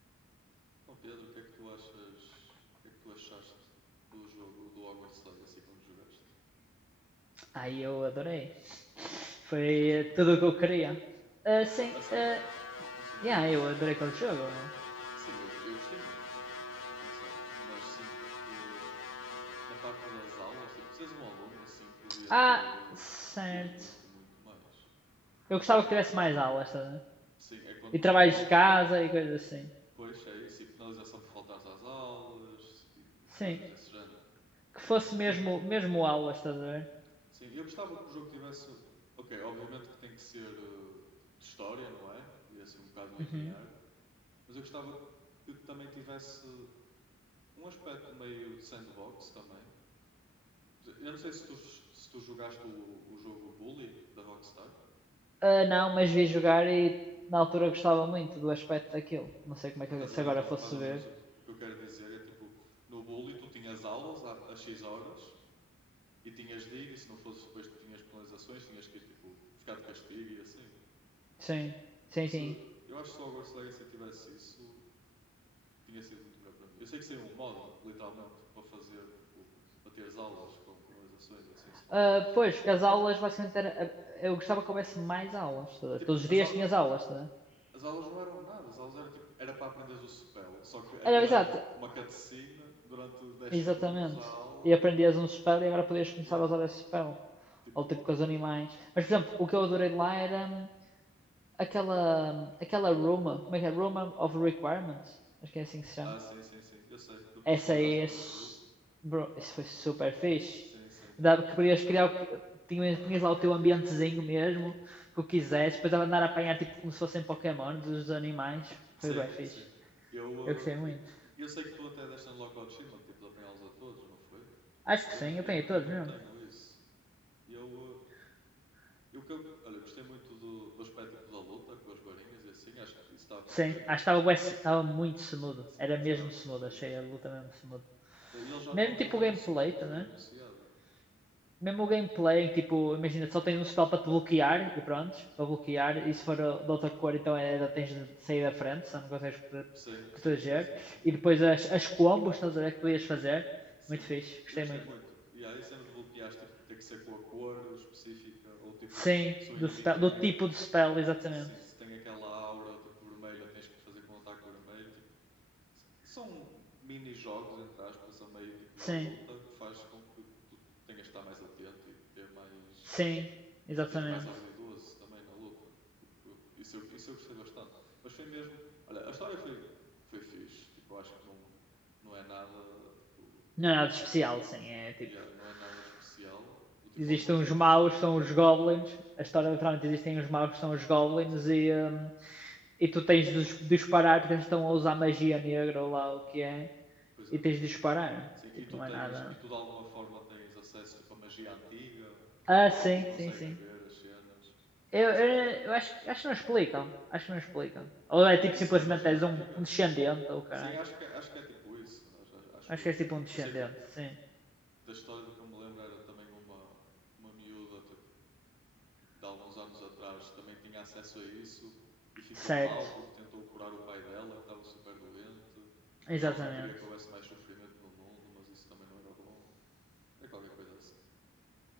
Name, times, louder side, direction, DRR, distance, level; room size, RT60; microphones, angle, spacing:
voice 1, 0.9-2.6 3.0-3.5 4.1-6.2 9.7-10.2 11.8-12.3 12.9-13.7 15.1-16.2 17.0-18.9 19.7-23.1 23.5-24.9 27.4-28.5 30.0-32.8 33.2-34.2 35.3-35.4 37.3-38.8 39.3-41.0 41.4-43.7 44.5-44.9 45.5-46.7 47.6-49.7 50.8-54.7 60.0-61.1 61.5-65.3 66.2-69.4 69.7-70.7 72.3-72.6 72.9-74.8 75.9-79.5 79.9-82.2 86.0-86.5 87.7-94.7 96.2-96.5 97.6-98.1 106.0-108.5 110.6-111.4 111.6-111.8 119.0-119.7 120.1-120.7 121.4-124.5 125.1-126.8 127.5-128.0 129.1-133.8 135.7-137.0 138.3-140.7 149.7-150.8 153.8-154.1 154.5-155.0 155.3-159.0 159.4-160.2 161.3-165.0 166.0-170.2 170.9-173.0 173.9-175.7 176.2-178.6 178.9-179.6 180.1-181.6 182.0-182.9 183.2-183.4 185.0-186.6 186.9-187.6 187.9-188.5 191.4-191.5 197.2-197.7 198.4-202.2 202.8-204.5 205.1-205.5 208.4-209.7 210.5-212.9 213.3-213.7 214.8-216.7 217.2-217.8 219.1-221.7 222.2-225.7 226.1-229.5 230.2-230.9, right 1 dB, 25° right, 1 dB, 3.8 m, -48 dB
voice 2, 7.5-11.0 11.4-12.4 12.8-12.9 13.2-14.7 22.3-22.6 22.9-23.9 25.5-27.0 28.0-29.7 33.3-33.6 34.7-36.8 43.3-43.5 55.4-56.9 57.3-61.0 71.4-71.7 72.1-72.5 81.9-87.3 91.0-91.4 93.5-94.2 94.6-97.1 97.8-100.7 101.6-105.2 105.5-106.1 107.5-108.5 109.0-110.6 111.2-112.4 112.7-118.8 119.0-119.5 120.7-121.0 124.9-126.1 133.5-137.8 138.1-140.1 141.6-149.6 150.2-153.4 153.9-154.8 158.9-161.5 168.8-169.1 172.8-173.3 173.7-174.2 183.6-185.1 185.5-185.9 187.0-196.7 197.3-198.3 198.7-199.3 202.5-203.6 204.9-210.7 212.7-213.7 214.0-214.2 222.3-222.7 226.1-226.7, right 1 dB, 10° right, 4 dB, 1.0 m, -30 dB
sound 1, 11.7-23.9, left 3 dB, 65° left, 1.1 m, -44 dB
29.5 x 16.5 x 7.7 m, 1.2 s
head